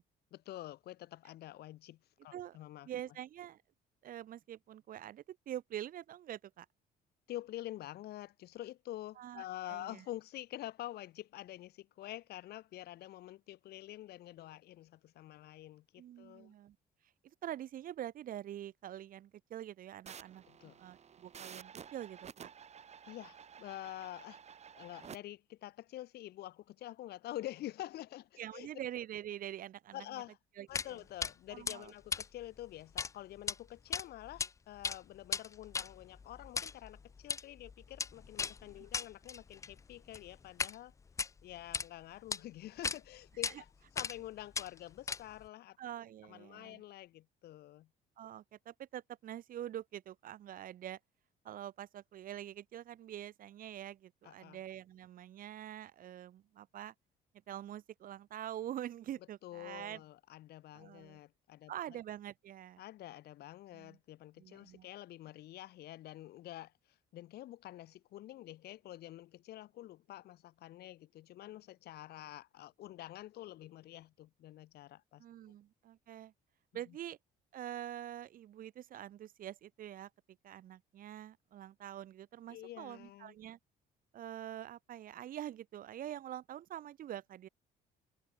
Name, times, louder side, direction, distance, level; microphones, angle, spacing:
voice 1, 0.3-2.9 7.3-16.5 20.5-20.8 23.1-24.4 24.7-28.7 29.9-30.4 30.7-40.9 41.4-45.8 46.2-47.9 54.2-54.6 59.4-61.7 62.8-66.7 67.1-75.2 76.9-77.0 82.5-83.3, left 14 dB, 70° left, 2.1 m, -47 dB
voice 2, 2.8-3.6 4.0-6.7 9.2-10.0 16.0-16.8 17.4-20.4 20.8-22.5 28.4-30.2 30.6-31.0 31.5-31.9 38.6-38.7 43.5-43.6 45.8-46.8 48.2-51.0 51.4-56.9 57.5-60.0 60.7-61.2 61.7-62.8 63.7-64.0 64.4-64.8 75.2-76.3 76.7-77.2 77.5-80.1 80.4-83.6 84.1-87.5, right 11 dB, 55° right, 1.1 m, -45 dB
sound 1, 20.1-25.2, right 7 dB, 40° right, 2.7 m, -52 dB
sound 2, 30.7-30.9 31.2-31.3 31.7-33.1 33.4-33.6 33.9-34.5 34.8-40.8 41.1-41.9 42.3-42.4 42.8-43.0 43.4-43.5 44.0-44.3 44.5-45.5, left 5 dB, 20° left, 0.3 m, -38 dB
cardioid pair, 110°, 17 cm